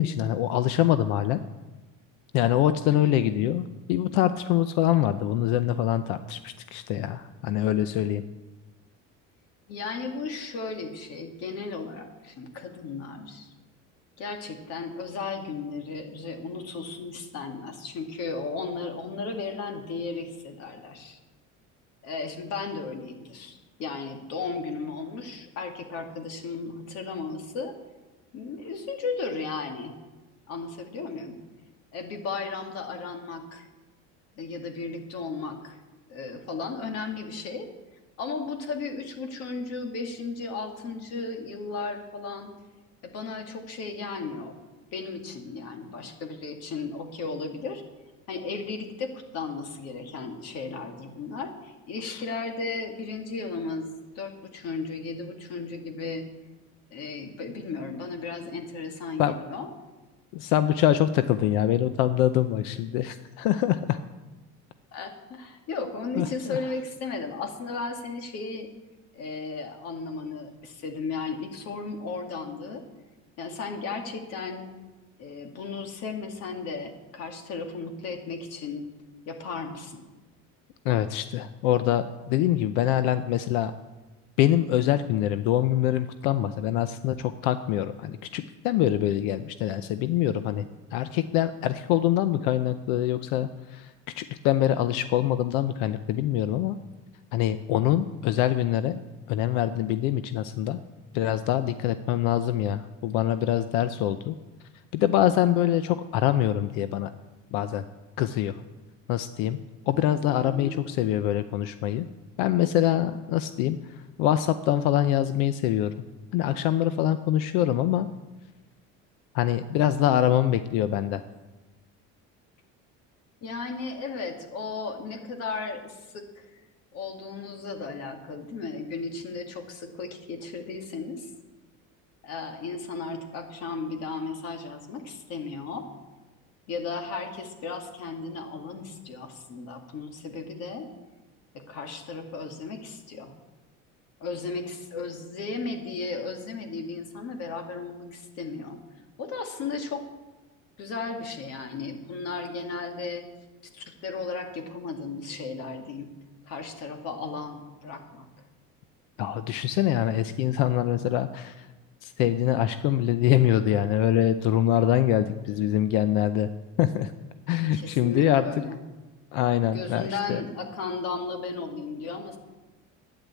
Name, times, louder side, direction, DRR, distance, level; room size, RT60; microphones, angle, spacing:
voice 1, 0.0-1.4 2.3-8.2 52.0-52.2 59.2-59.3 60.3-64.0 66.2-66.6 80.8-83.7 84.4-90.6 90.9-93.9 94.2-96.8 97.3-99.0 99.3-100.8 101.1-104.4 104.9-107.1 107.5-107.8 108.2-108.6 109.1-109.6 109.9-112.1 112.4-113.8 114.2-115.9 116.3-118.1 119.3-121.2 159.2-161.7 162.0-166.5 166.8-167.1 167.5-168.5 169.3-170.4, left 12 dB, 90° left, 12 dB, 0.7 m, -24 dB
voice 2, 9.7-13.5 14.2-21.2 22.0-27.8 28.3-29.9 30.5-31.4 31.9-33.7 34.4-35.8 36.1-37.7 38.2-42.5 43.0-44.5 44.9-47.8 48.3-53.9 54.2-56.3 56.9-59.7 64.9-68.7 69.1-72.8 73.4-74.7 75.2-78.9 79.3-80.0 110.3-111.0 123.4-126.6 126.9-131.3 132.2-135.9 136.7-140.9 141.5-143.3 144.2-148.8 149.2-150.1 150.8-153.3 153.6-156.1 156.5-158.3 167.7-168.8 169.7-172.4, left 4 dB, 50° left, 5 dB, 2.2 m, -35 dB
12.5 x 10.0 x 8.4 m, 1.2 s
cardioid pair, 155°, 31 cm